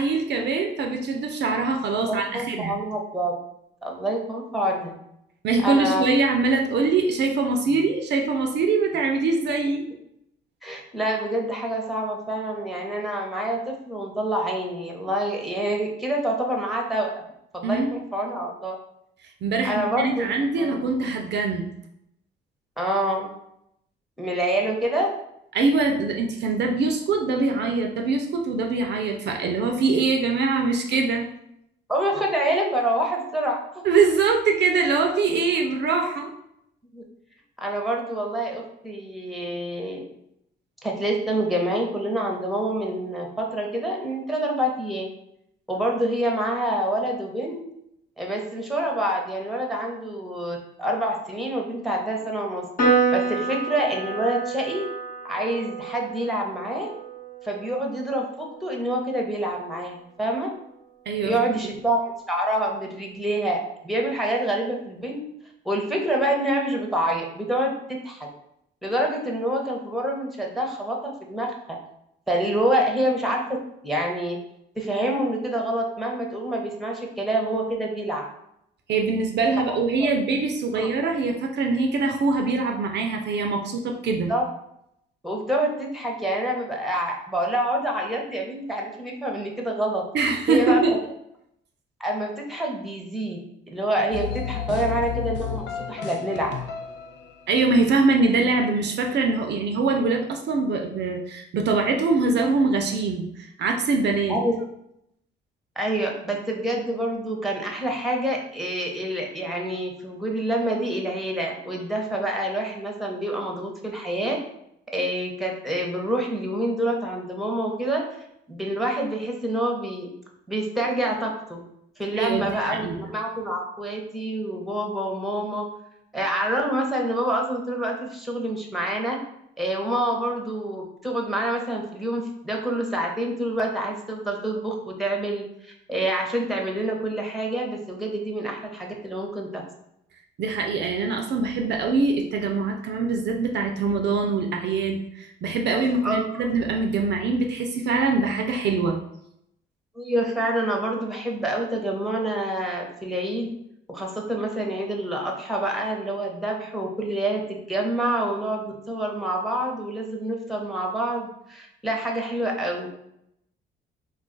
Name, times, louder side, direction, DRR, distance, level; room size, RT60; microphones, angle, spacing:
voice 1, 0.0-2.8 5.4-9.8 17.6-18.0 19.4-21.7 25.5-31.3 33.8-36.3 61.1-61.3 78.9-84.3 90.1-90.9 97.5-104.4 122.2-123.0 140.4-149.0, right 4 dB, 60° right, 3 dB, 0.4 m, -23 dB
voice 2, 2.0-3.3 3.8-4.9 5.6-6.1 10.6-17.2 17.5-18.8 19.6-20.9 22.8-23.3 24.2-25.1 31.9-33.8 36.9-37.0 37.6-40.0 40.8-45.1 45.7-47.6 48.2-52.7 53.1-54.9 55.2-56.9 57.4-60.5 61.2-65.2 65.6-68.3 68.8-71.5 72.3-73.4 73.8-74.4 74.8-78.2 80.0-80.1 80.8-80.9 84.3-84.4 85.2-90.0 90.5-90.8 92.0-93.4 93.7-96.5 104.3-104.5 105.8-114.4 114.9-118.0 118.5-120.1 120.5-121.6 122.0-125.6 126.1-129.2 129.6-139.6 146.0-146.3 149.9-153.5 153.9-162.9, right 1 dB, ahead, 0 dB, 0.7 m, -27 dB
Piano, 52.8-59.5, right 4 dB, 45° left, 0.9 m, -28 dB
sound 1, 94.1-97.4, left 8 dB, 65° left, 0.4 m, -31 dB
2.3 x 2.3 x 3.8 m, 0.77 s
cardioid pair, 90°, 20 cm